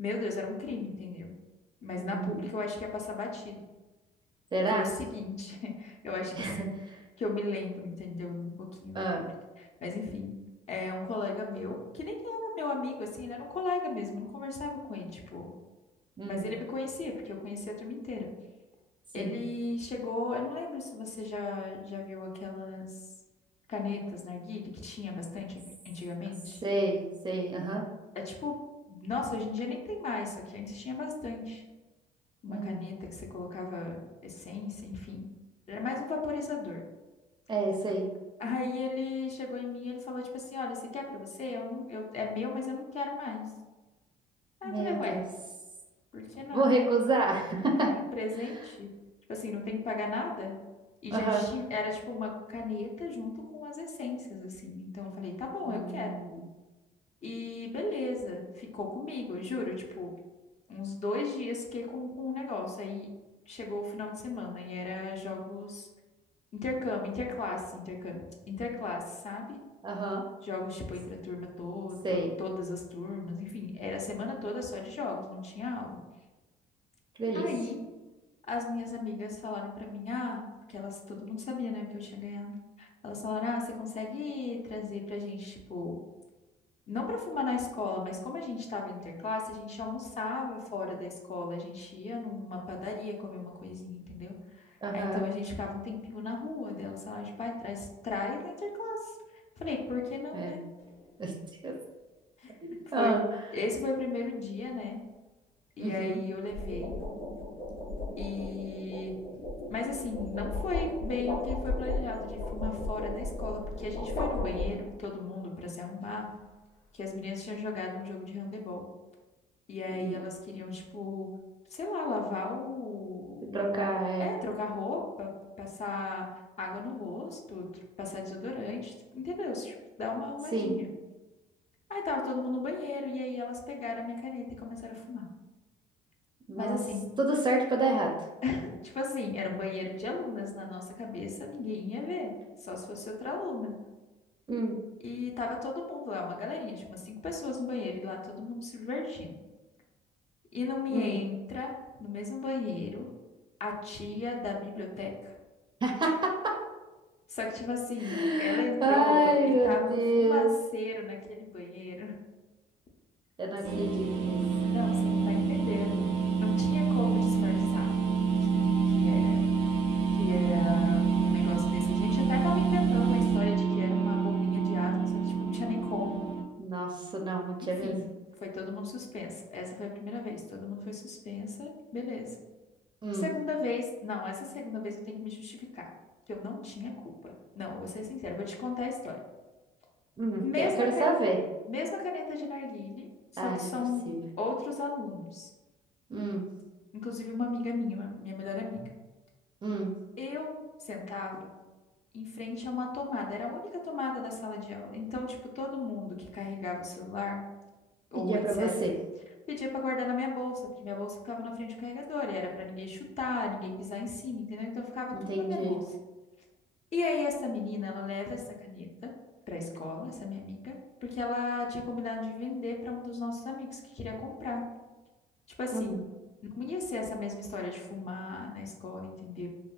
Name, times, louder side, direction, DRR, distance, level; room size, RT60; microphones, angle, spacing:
voice 1, 0.0-1.3 1.8-3.6 4.7-6.7 7.2-9.1 9.6-10.3 10.7-15.5 16.3-18.3 19.1-22.9 23.7-26.6 28.1-28.5 28.9-31.6 32.4-35.3 35.7-36.8 38.4-43.5 44.6-45.2 46.1-46.9 47.7-48.9 49.3-50.6 51.0-56.1 57.2-60.1 60.7-63.1 63.5-65.9 66.5-69.6 70.4-76.0 77.3-77.8 78.5-86.0 86.9-99.1 99.6-100.6 102.4-102.5 102.9-103.2 103.5-105.0 105.8-106.9 108.2-109.1 109.7-116.3 116.9-118.8 119.7-121.3 121.7-123.9 124.2-125.3 125.6-127.7 128.0-130.9 131.9-135.3 136.5-137.1 138.4-142.3 142.6-143.7 145.0-149.4 150.5-153.1 153.6-155.3 157.3-162.1 163.8-163.9 164.7-166.1 166.4-167.9 168.4-169.5 170.2-176.3 177.6-178.1 178.4-182.4 183.2-185.8 186.3-186.9 187.2-189.2 190.4-191.1 191.7-193.1 193.3-194.1 194.4-195.5 196.9-198.8 200.2-200.5 200.8-201.5 202.1-207.4 208.1-209.0 209.5-215.8 216.9-218.9 219.5-220.8 221.0-224.6 225.6-225.9 226.6-229.5, left 3 dB, 40° left, 1 dB, 0.6 m, -36 dB
voice 2, 2.0-2.4 4.5-4.9 6.3-7.0 8.9-9.2 16.2-16.5 19.2-19.4 26.6-27.8 32.5-32.8 37.5-38.1 44.6-45.2 46.5-47.9 51.1-51.4 55.6-56.4 69.8-70.2 72.0-72.3 77.2-77.5 94.8-95.2 100.3-100.6 101.2-101.3 101.6-101.7 102.6-103.2 105.8-106.2 119.9-120.2 123.5-124.3 130.5-130.8 136.5-136.8 137.2-138.1 144.5-144.8 150.9-151.2 155.8-156.5 158.0-160.5 163.4-164.4 176.6-178.0 183.0-183.3 190.2-191.4 193.4-193.7 194.0-194.2 196.1-196.5 199.6-199.9 208.1-208.9 215.1-215.7 225.7-226.0, right 1 dB, 30° right, 1 dB, 0.5 m, -29 dB
sound 1, 100.8-101.1 106.2-115.1, left 2 dB, 65° left, 1.0 m, -36 dB
sound 2, 163.6-176.4, right 5 dB, 90° right, 0.5 m, -27 dB
3.4 x 2.1 x 2.4 m, 1.1 s
supercardioid pair, 85°, 17 cm